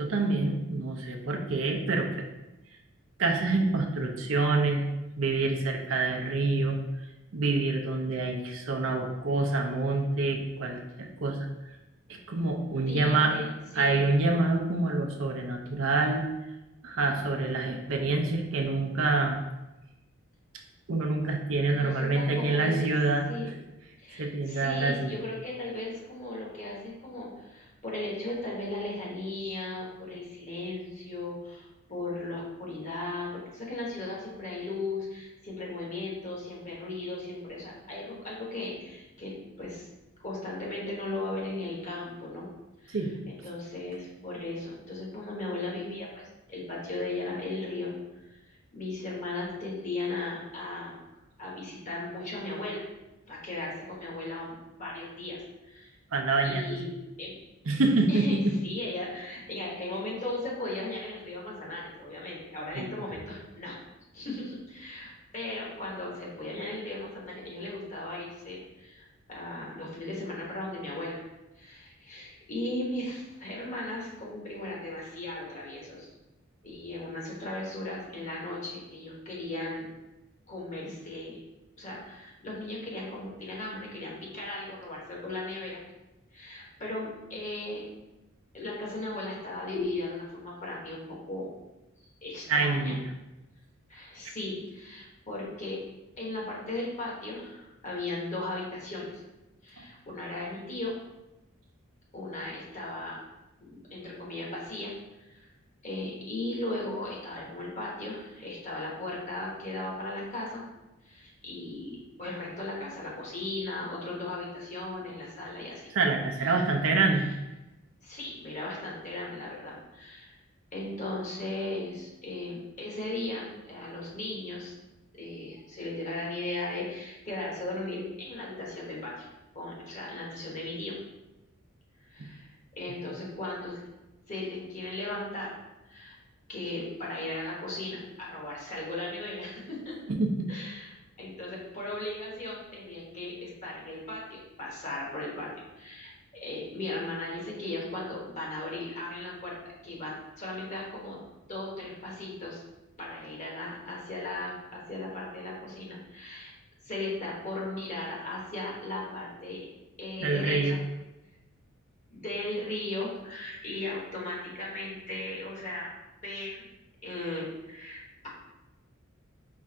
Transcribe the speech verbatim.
Yo también, no sé por qué, pero pues casas en construcciones, vivir cerca del río, vivir donde hay zona boscosa, monte, cualquier cosa, es como un Sí, llama, sí, hay un sí. llamado como a lo sobrenatural, ajá, sobre las experiencias que nunca, uno nunca tiene No son normalmente tan aquí en la comunes, ciudad, sí. se tiende a darle Sí, así. yo creo que tal vez como lo que hace es como por el hecho de tal vez la lejanía, por el silencio, por la oscuridad, porque tú sabes que en la ciudad siempre hay luz, siempre hay movimiento, siempre hay ruido, siempre, o sea, hay algo, algo que, que pues constantemente no lo va a ver en el campo, ¿no? Sí, Entonces, por eso. Entonces, cuando mi abuela vivía, pues el patio de ella era el río, mis hermanas tendían a, a, a visitar mucho a mi abuela, a quedarse con mi abuela varios días. anda bañándose. Y em, sí, ella en aquel momento aún se podía bañar en el río Manzanares, obviamente. Ahora en estos momentos no. Pero cuando se podía bañar en el río Manzanares, a ella le gustaba irse a los fines de semana para donde mi abuela. Y mis hermanas con mi primo eran demasiado traviesos. Y en una de sus travesuras, en la noche, ellos querían comerse, o sea, los niños querían, como tenían hambre, querían picar algo, robarse algo en la nevera. Pero eh, la casa de mi abuela estaba dividida de una forma para mí un poco extraña. Extraña. Sí, porque en la parte del patio habían dos habitaciones. Una era de mi tío, una estaba, entre comillas, vacía. Eh, y luego estaba como el patio, estaba la puerta que daba para la casa y pues el resto de la casa, la cocina, otras dos habitaciones, la sala y O así. sea, la casa era bastante grande. Sí, era bastante grande, la verdad. Entonces, eh, ese día a los niños eh, se les dio la gran idea de quedarse a dormir en la habitación del patio, con- o sea, en la habitación de mi tío. Entonces, cuando se le quieren levantar, que para ir a la cocina a robarse algo de la nevera, entonces por obligación tenían que estar en el patio, pasar por el patio. Eh, mi hermana dice que ellos cuando van a abrir, abren la puerta, que van, solamente dan como dos o tres pasitos para ir a la- hacia la, hacia la parte de la cocina, se les da por mirar hacia la parte eh, El río. derecha del río y automáticamente, o sea, ven, eh,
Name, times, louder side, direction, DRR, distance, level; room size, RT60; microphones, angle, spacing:
voice 1, 0.0-2.1 3.2-4.8 5.2-6.8 7.3-11.5 12.1-13.4 13.7-16.2 16.8-19.4 20.9-23.3 24.2-25.1 42.9-43.1 56.1-56.8 57.7-58.5 62.7-62.9 92.5-93.0 99.8-99.9 115.9-117.3 140.1-140.5 160.2-160.8, right 3 dB, 75° right, 3 dB, 0.6 m, -27 dB
voice 2, 12.9-13.5 13.7-14.1 21.7-22.9 23.3-23.5 24.0-39.9 40.2-42.5 42.8-47.9 48.3-48.4 48.7-51.0 51.4-52.8 53.3-55.9 56.4-56.9 57.2-57.4 58.1-63.8 64.1-71.2 71.5-76.1 76.6-79.9 80.5-81.4 81.7-85.8 86.3-87.8 88.5-91.5 92.2-93.0 93.9-95.8 96.2-99.1 99.6-101.0 102.1-103.2 103.6-104.9 105.3-105.4 105.8-110.6 111.0-115.9 116.4-116.7 117.1-117.3 118.0-120.3 120.7-124.7 125.2-129.3 129.5-131.0 132.1-132.5 132.8-133.8 134.3-135.6 135.9-136.2 136.5-140.0 140.5-146.1 146.4-149.6 149.8-151.2 151.5-152.6 153.0-156.5 156.8-159.7 160.0-160.8 162.1-165.9 166.2-166.6 167.0-168.3, left 2 dB, 35° left, -4 dB, 1.3 m, -37 dB
4.6 x 2.5 x 4.2 m, 1.0 s
head